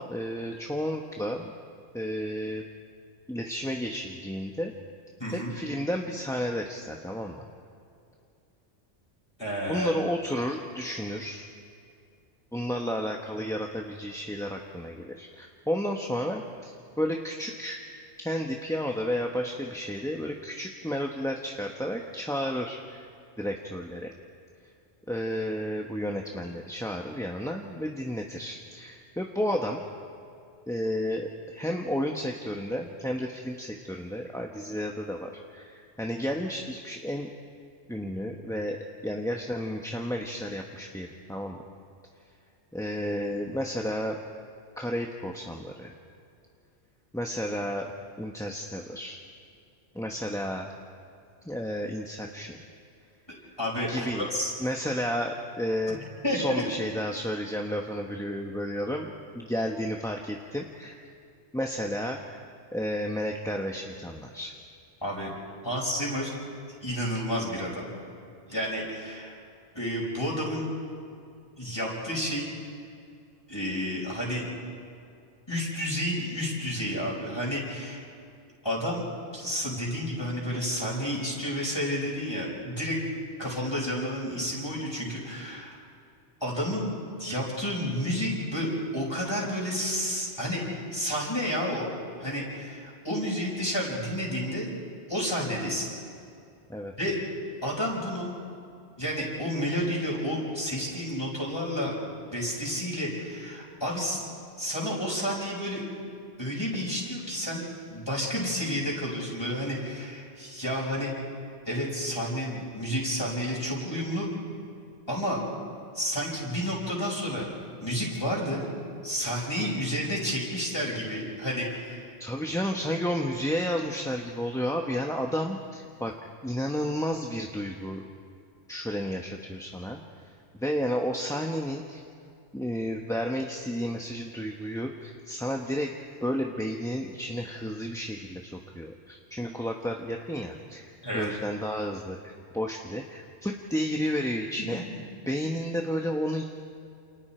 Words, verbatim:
eee, çoğunlukla, eee, iletişime geçildiğinde Hı hep hı. filmden bir sahneler ister, tamam mı? Bunları Eee oturur, düşünür. Bunlarla alakalı yaratabileceği şeyler aklına gelir. Ondan sonra, böyle, küçük, kendi piyanoda veya başka bir şeyde, böyle, küçük melodiler çıkartarak çağırır direktörleri. Eee, bu yönetmenleri çağırır yanına ve dinletir ve bu adam, eee, hem oyun sektöründe hem de film sektöründe, a dizilerde de var. Hani, gelmiş geçmiş en ünlü ve, yani, gerçekten mükemmel işler yapmış bir herif, tamam mı? Eee, mesela Karayip Korsanları, mesela Interstellar, mesela, eee, Inception Abi gibi. Mesela, eee, son bir şey daha söyleyeceğim, lafını bölü bölüyorum. Geldiğini fark ettim. Mesela, eee, Melekler ve Şeytanlar. Abi, Hans Zimmer inanılmaz bir adam. Yani, eee, bu adamın yaptığı şey, eee, hani, üst düzey üst düzey abi. Hani, adam s dediğin gibi, hani, böyle, sahneyi istiyor vs. dedin ya, direkt kafamda canlanan isim oydu çünkü adamın yaptığı müzik böyle o kadar böyle s hani, sahne ya o. Hani, o müziği dışarıda dinlediğinde o sahnedesin Evet. ve adam bunu, yani, o melodiyle, o seçtiği notalarla, bestesiyle abi s sana o sahneyi, böyle, öyle bir işliyor ki sen başka bir seviyede kalıyorsun. Böyle, hani, ya, hani, evet, sahne, müzik sahneyle çok uyumlu ama sanki bir noktadan sonra müzik vardı, sahneyi üzerine çekmişler gibi. Hani Tabii canım, sanki o müziğe yazmışlar gibi oluyor abi. Yani, adam bak, inanılmaz bir duygu şöleni yaşatıyor sana ve, yani, o sahnenin, eee, vermek istediği mesajı, duyguyu sana direkt, böyle, beyninin içine hızlı bir şekilde sokuyor. Çünkü kulaklar yakın ya, Evet. gözden daha hızlı, boş bir de, fıt diye giriveriyor içine. Beyninde, böyle, onu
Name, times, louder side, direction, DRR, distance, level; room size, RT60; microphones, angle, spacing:
voice 1, 0.0-1.5 1.9-2.6 3.3-4.7 5.3-7.5 9.7-11.5 12.5-17.8 18.2-23.1 23.4-24.1 25.1-29.8 30.7-37.3 37.9-38.8 39.0-41.6 42.7-44.2 44.8-45.9 47.1-47.9 48.2-49.2 49.9-50.7 51.5-52.6 53.9-54.3 54.6-56.0 56.3-61.1 61.5-62.4 62.7-64.5 96.7-96.9 122.2-126.1 126.4-128.0 128.7-130.0 130.3-132.0 132.5-135.9 136.2-146.4, equal, 5° left, 1 dB, 1.1 m, -32 dB
voice 2, 5.2-5.5 9.4-9.9 53.3-54.5 55.9-56.4 65.0-65.3 65.6-66.3 66.8-68.0 68.5-69.3 69.7-70.7 71.6-72.5 73.5-74.5 75.5-78.0 78.6-79.0 79.3-83.0 83.4-85.8 86.4-86.9 87.2-91.9 92.2-94.7 95.1-95.9 97.0-97.2 97.6-98.3 99.0-101.9 102.3-104.3 104.6-105.8 106.4-107.6 107.9-111.1 111.7-114.3 115.1-115.4 115.9-117.5 117.8-118.7 119.0-122.1 141.0-141.3, equal, 20° left, -4 dB, 5.6 m, -30 dB
28.5 x 28.5 x 4.5 m, 2.5 s
omnidirectional pair, 1.2 m